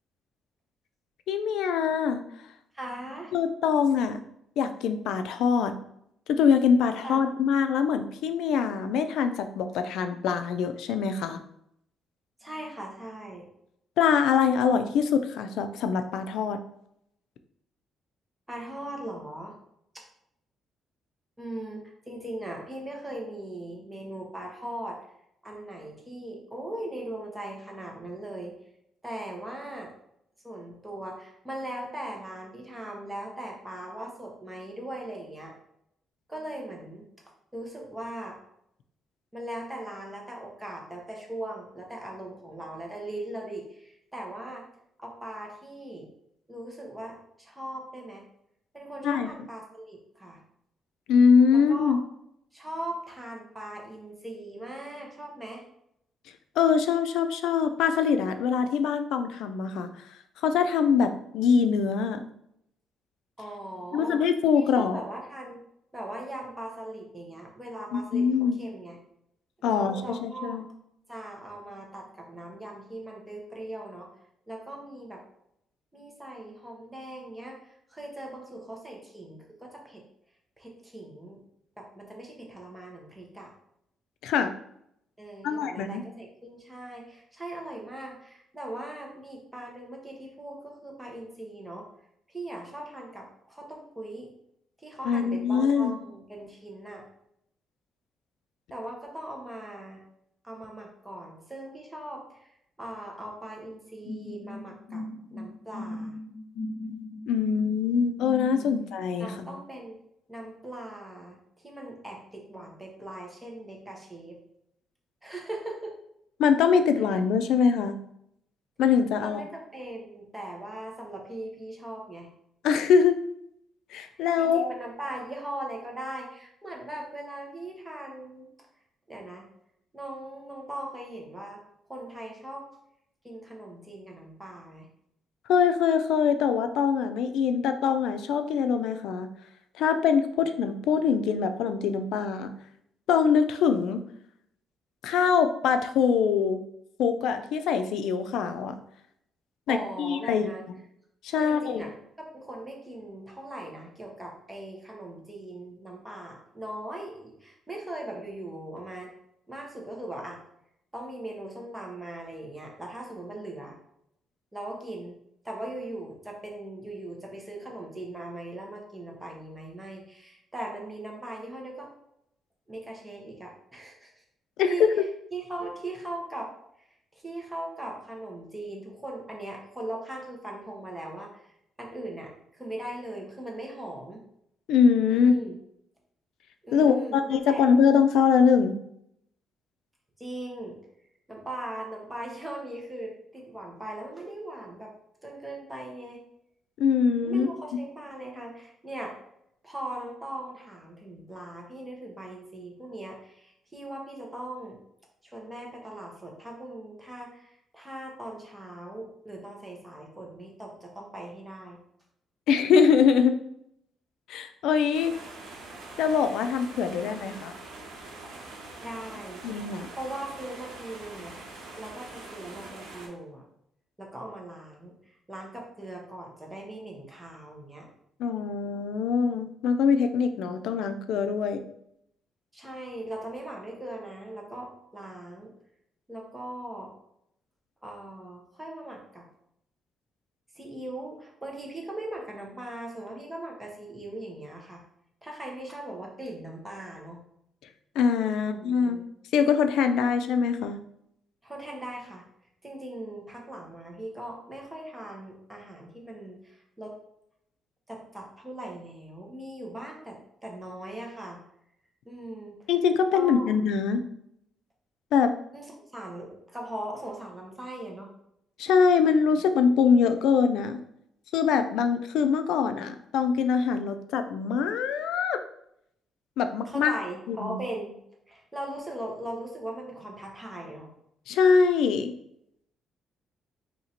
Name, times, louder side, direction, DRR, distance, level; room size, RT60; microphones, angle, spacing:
voice 1, 1.3-2.2 3.3-4.2 4.6-5.8 6.3-11.4 14.0-16.6 49.0-49.3 51.1-52.0 56.6-59.9 60.4-62.2 63.9-65.0 67.9-68.6 69.6-70.6 84.2-84.5 85.4-86.0 95.1-96.0 107.3-109.5 116.4-118.0 118.8-119.4 122.6-123.2 123.9-124.7 135.5-139.3 139.8-142.5 143.1-144.0 145.0-146.6 147.0-148.8 149.7-150.5 151.2-151.9 174.6-174.7 184.7-185.3 186.7-188.8 196.8-197.5 212.5-213.4 214.3-215.1 216.0-217.5 219.4-219.9 228.2-231.6 248.0-249.0 249.3-250.8 262.7-264.1 265.1-265.3 268.6-270.8 271.3-275.4 276.4-276.9 277.3-277.6 281.3-282.1, left 6 dB, 85° left, 9 dB, 0.3 m, -23 dB
voice 2, 2.7-3.3 7.0-7.2 12.4-13.5 18.5-19.5 19.9-20.0 21.4-25.0 25.4-28.5 29.0-29.9 30.4-35.5 36.3-37.0 37.5-38.4 39.3-44.6 45.0-46.1 46.5-48.2 48.7-50.4 51.5-52.0 52.5-55.6 63.4-64.2 64.5-65.6 65.9-69.0 69.6-70.6 71.1-74.1 74.5-75.2 75.9-80.0 80.6-81.4 81.8-83.5 85.2-91.9 92.3-94.3 94.8-97.0 98.7-100.0 100.4-102.5 102.8-105.0 105.3-106.2 108.5-108.7 109.2-110.0 110.3-111.4 111.6-114.4 115.2-115.9 119.2-122.3 124.4-128.5 129.1-129.4 129.9-131.6 131.9-132.6 133.2-134.9 149.7-150.7 151.3-151.9 152.2-159.1 159.5-160.4 160.9-163.8 164.5-165.2 165.4-171.9 172.7-174.1 174.6-174.9 175.3-176.5 176.8-176.9 177.1-184.2 185.1-185.5 186.6-187.6 190.2-190.8 191.3-194.9 195.2-196.2 197.2-199.2 199.6-204.8 205.2-211.8 216.8-217.5 218.8-219.4 219.9-221.4 221.8-223.4 224.0-227.9 232.5-235.5 236.1-236.9 237.8-239.3 240.5-244.8 245.2-247.2 248.3-249.1 251.4-252.2 252.6-256.9 257.9-261.4 262.0-262.6 263.1-263.6 265.5-268.1 276.6-278.0 278.3-280.9, right 1 dB, 10° right, -1 dB, 1.1 m, -39 dB
sound 1, 104.0-108.8, left 2 dB, 60° left, 0.8 m, -38 dB
Stream Waterfall Wales, 214.9-223.1, right 2 dB, 90° right, 0.8 m, -44 dB
2.8 x 2.6 x 4.2 m, 0.75 s
cardioid pair, 90°, 0 cm